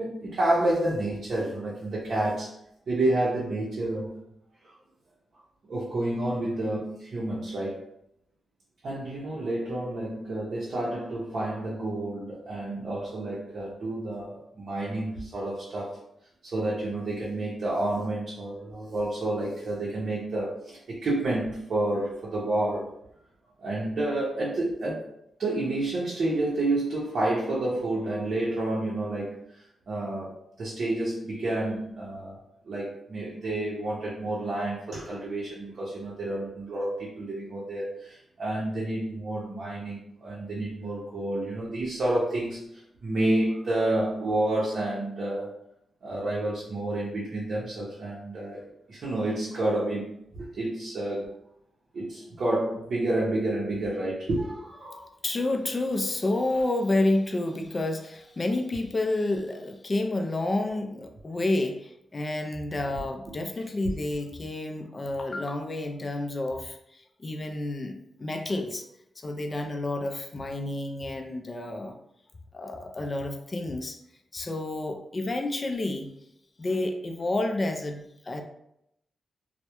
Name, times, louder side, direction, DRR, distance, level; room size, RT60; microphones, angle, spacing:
voice 1, 0.0-2.5 2.9-4.1 5.7-7.8 8.8-16.0 16.4-22.9 23.6-25.1 25.4-29.6 29.9-45.6 46.0-50.1 50.3-51.3 51.9-55.1, right 1 dB, 60° right, -6 dB, 0.6 m, -29 dB
voice 2, 55.2-68.8 69.2-71.9 72.5-74.0 74.3-76.1 76.6-78.4, left 2 dB, 30° left, 4 dB, 0.3 m, -29 dB
2.2 x 2.0 x 2.9 m, 0.78 s
cardioid pair, 95°, 0 cm